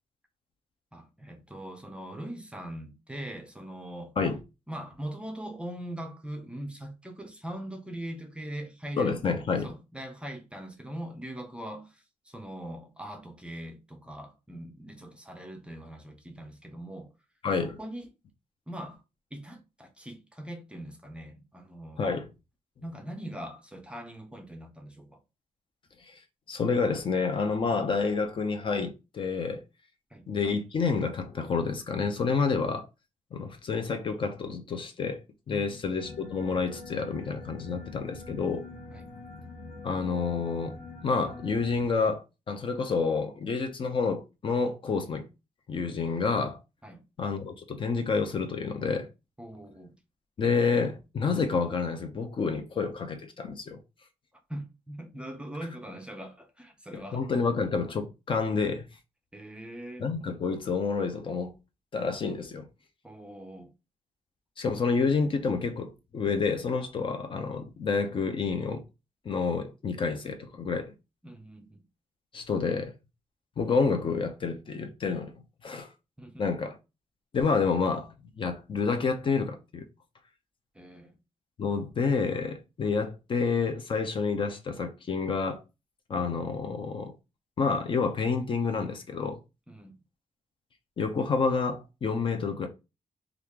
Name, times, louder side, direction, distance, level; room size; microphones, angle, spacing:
voice 1, 0.9-4.2 4.7-9.3 9.6-17.1 17.6-18.1 18.7-19.0 19.3-22.1 22.8-25.2 30.1-30.3 35.5-35.8 38.9-39.1 46.8-47.0 49.4-49.9 54.5-57.4 59.3-60.1 63.0-63.7 71.2-71.8 76.2-76.4 80.7-81.1 89.7-90.0, right 1 dB, 10° right, 0.5 m, -41 dB
voice 2, 9.0-9.7 17.4-17.8 22.0-22.3 26.1-26.2 26.5-29.6 30.3-32.9 33.3-35.2 35.5-38.7 39.8-45.3 45.7-46.6 47.2-49.1 50.4-53.8 56.9-58.9 60.0-61.5 61.9-62.6 64.6-68.8 69.2-70.9 72.3-72.9 73.6-75.3 75.6-75.9 76.4-76.8 77.3-79.9 81.6-85.6 86.1-87.1 87.6-89.4 91.0-92.7, left 4 dB, 40° left, 0.5 m, -29 dB
sound 1, 36.0-41.9, left 3 dB, 55° left, 0.9 m, -44 dB
3.0 x 2.4 x 3.5 m
wide cardioid pair, 150°, 13 cm